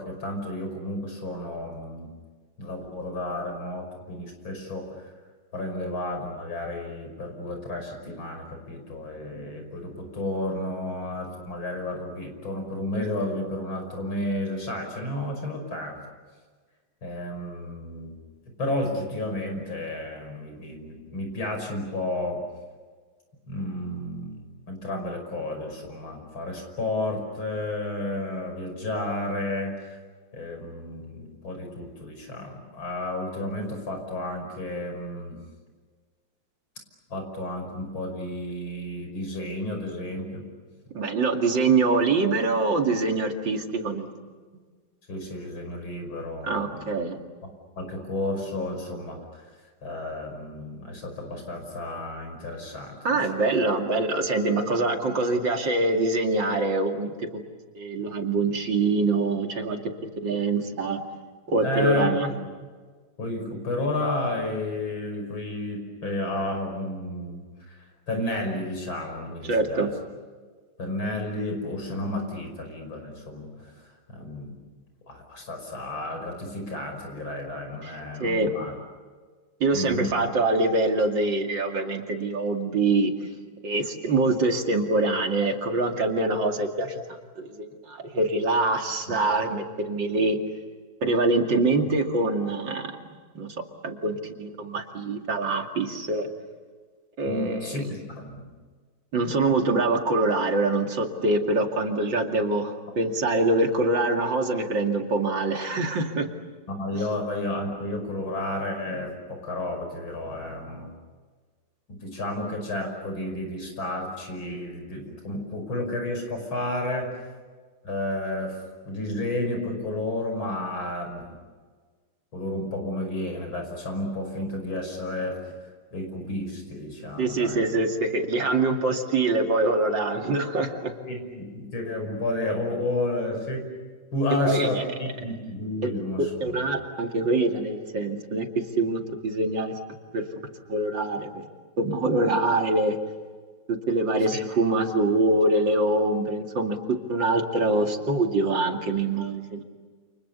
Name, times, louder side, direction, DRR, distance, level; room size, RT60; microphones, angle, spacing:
voice 1, 0.0-2.1 2.6-5.0 5.5-16.0 17.0-18.1 18.6-22.4 23.5-24.4 24.7-30.0 30.3-35.4 37.1-40.4 45.1-47.0 47.8-49.5 49.8-53.5 61.6-62.4 63.2-67.8 68.1-69.9 70.8-73.8 74.1-74.6 75.1-78.7 79.7-80.1 89.1-89.2 97.2-98.4 106.7-110.9 111.9-117.2 117.8-121.2 122.3-125.4 125.9-127.7 131.0-133.7 134.1-136.6 144.3-144.4, left 1 dB, 70° left, 4 dB, 6.4 m, -32 dB
voice 2, 40.9-44.1 46.4-47.2 53.0-57.3 57.7-59.8 60.2-61.0 61.5-62.3 69.5-69.9 77.8-77.9 78.2-78.5 79.6-83.1 83.6-90.4 91.0-93.0 93.3-93.5 93.8-96.3 97.2-97.8 99.1-106.3 127.2-130.9 134.4-134.8 135.8-135.9 136.2-139.7 140.1-140.2 140.7-141.4 141.8-143.0 143.7-149.6, right 2 dB, 60° right, 3 dB, 3.1 m, -24 dB
29.5 x 29.0 x 6.9 m, 1.5 s
omnidirectional pair, 2.3 m